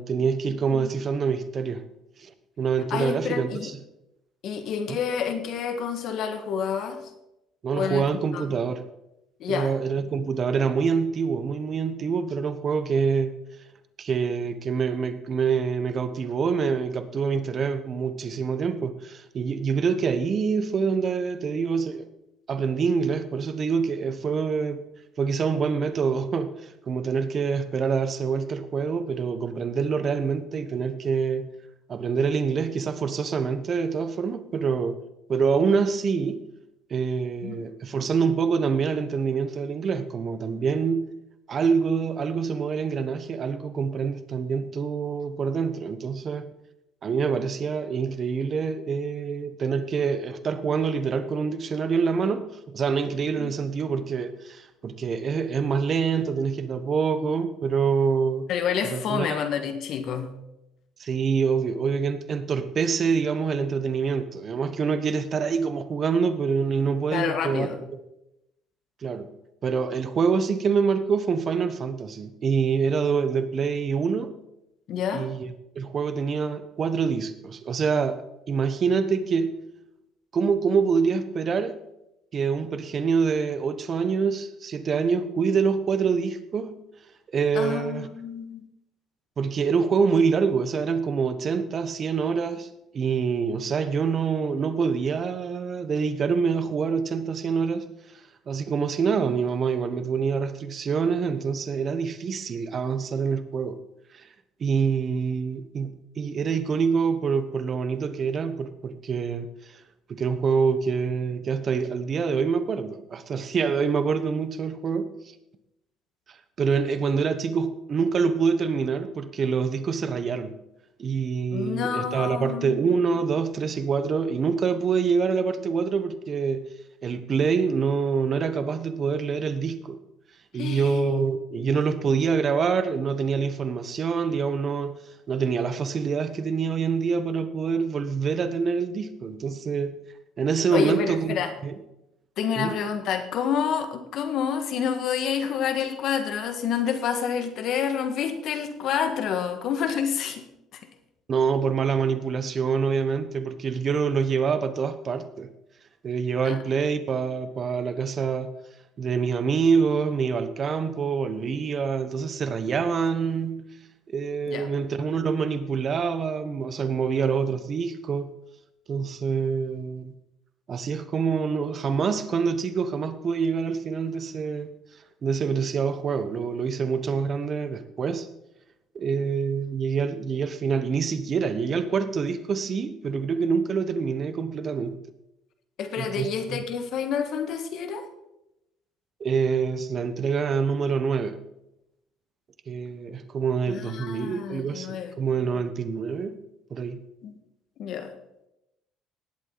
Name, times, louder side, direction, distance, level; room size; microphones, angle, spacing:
voice 1, 0.0-1.9 2.2-2.3 2.6-3.8 4.9-5.0 7.6-8.8 9.5-13.4 14.0-22.1 22.5-24.9 25.2-31.5 31.9-35.0 35.3-36.4 36.9-41.1 41.5-46.5 47.0-58.5 58.8-59.4 61.0-67.7 69.0-69.3 69.6-74.4 75.1-79.6 80.3-81.8 82.3-86.8 87.3-88.1 89.4-92.7 92.9-97.9 98.5-103.8 104.1-104.3 104.6-109.8 110.1-115.1 116.6-120.6 121.0-126.7 127.0-130.0 130.5-135.0 135.3-140.0 140.4-141.4 141.6-141.8 142.6-142.8 151.3-155.5 156.0-158.5 159.0-163.7 164.1-168.3 168.9-170.2 170.7-174.7 175.2-178.3 178.9-185.0 186.0-186.6 189.2-191.4 192.7-196.4 196.7-197.0, right 6 dB, 45° right, 1.2 m, -26 dB
voice 2, 2.9-3.7 4.4-7.0 7.7-8.1 8.3-8.4 9.4-9.7 37.4-37.5 53.4-53.5 58.5-60.3 67.1-67.8 74.9-75.3 87.5-88.6 121.5-122.8 130.5-131.2 140.7-141.5 142.4-150.5 150.7-150.8 156.5-156.6 164.5-164.7 185.8-188.1 193.7-195.1 197.2-197.3 197.8-198.1, left 7 dB, 65° left, 1.7 m, -28 dB
18.5 x 8.2 x 4.1 m
supercardioid pair, 85°, 0 cm